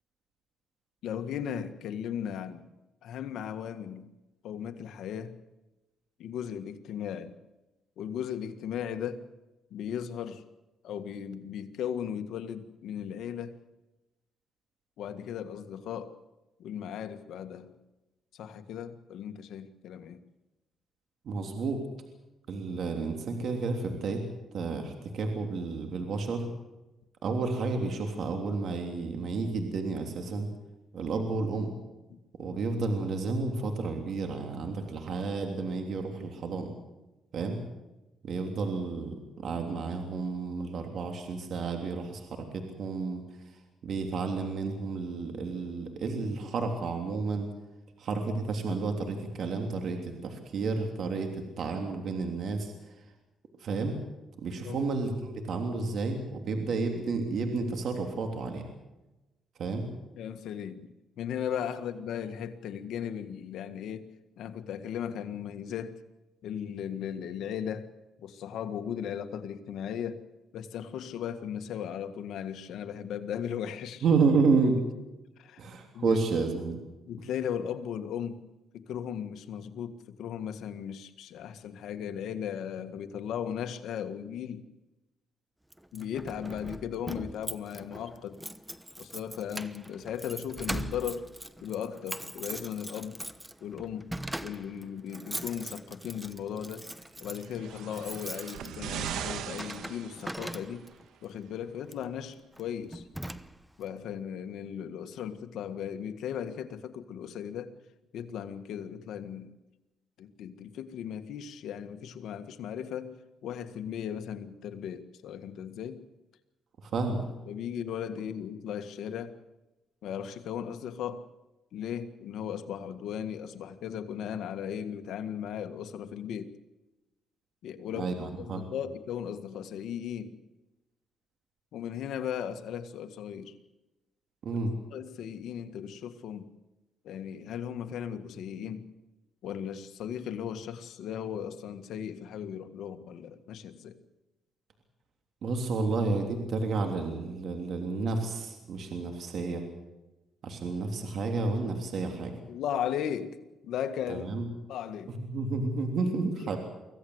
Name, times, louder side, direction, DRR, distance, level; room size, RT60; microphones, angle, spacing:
voice 1, 1.0-2.7 3.0-4.1 4.4-5.3 6.2-7.3 8.0-9.2 9.7-10.4 10.8-13.6 15.0-16.2 16.6-17.8 18.3-20.2 32.1-32.2 54.6-54.8 60.2-64.1 64.4-65.9 66.4-67.9 68.2-70.2 70.5-74.0 75.4-75.6 75.9-76.2 77.1-78.4 78.7-84.6 85.9-88.4 89.0-91.3 91.6-93.2 93.6-94.1 94.4-96.8 97.2-100.9 101.2-103.0 103.8-107.7 108.1-109.5 110.2-116.0 117.0-117.1 117.5-119.4 120.0-121.2 121.7-126.5 127.6-130.4 131.7-133.5 134.5-134.6 134.9-136.5 137.0-138.9 139.4-144.0 152.5-153.4 153.6-154.4 154.7-155.1 156.1-156.2, left 9 dB, 80° left, 8 dB, 1.8 m, -37 dB
voice 2, 21.2-21.8 22.5-24.2 24.5-26.4 27.2-30.5 30.9-31.7 32.4-36.7 37.3-37.6 38.2-43.2 43.8-47.5 48.0-52.7 53.6-54.0 54.4-58.7 59.6-59.8 74.0-74.8 75.6-76.8 116.8-117.2 127.9-128.6 134.4-134.7 145.4-149.7 150.4-152.3 154.1-154.4 155.1-156.6, right 4 dB, 65° right, 4 dB, 3.3 m, -31 dB
Keys jangling, 85.7-101.1 101.8-102.1 102.6-102.7 102.9-103.8, right 1 dB, 5° right, 1.0 m, -41 dB
sound 1, 97.4-100.7 101.7-101.8, right 9 dB, 85° right, 1.6 m, -39 dB
24.5 x 16.0 x 8.0 m, 1.0 s
cardioid pair, 90°, 0 cm